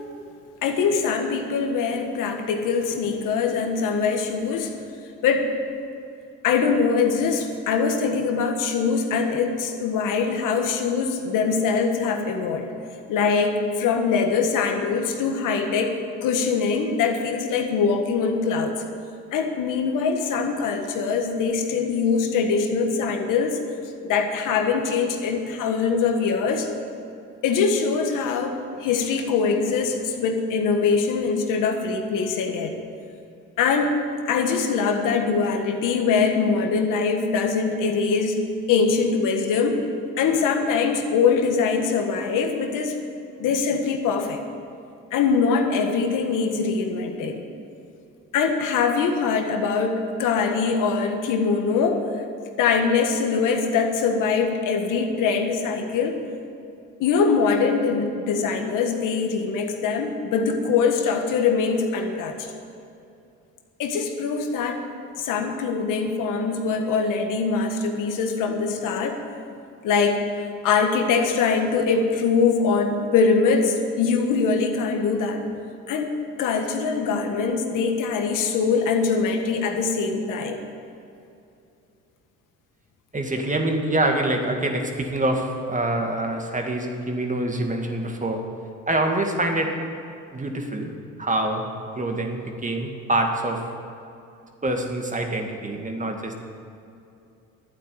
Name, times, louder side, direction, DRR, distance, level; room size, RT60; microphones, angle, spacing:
voice 1, 0.6-4.7 5.2-5.5 6.4-12.7 13.1-15.9 16.2-18.7 19.3-23.6 24.0-26.7 27.4-32.7 33.6-33.9 34.2-38.4 38.7-39.8 40.2-42.9 43.4-44.4 45.1-47.4 48.3-52.0 52.6-56.2 57.0-62.5 63.8-64.9 65.2-69.2 69.8-75.4 75.9-80.6 83.4-83.5, left 5 dB, 75° left, 4 dB, 1.6 m, -23 dB
voice 2, 83.1-88.5 88.9-89.9 90.3-93.7 94.6-96.3, right 1 dB, 25° right, 3 dB, 2.0 m, -25 dB
11.5 x 9.1 x 9.8 m, 2.6 s
cardioid pair, 85°, 32 cm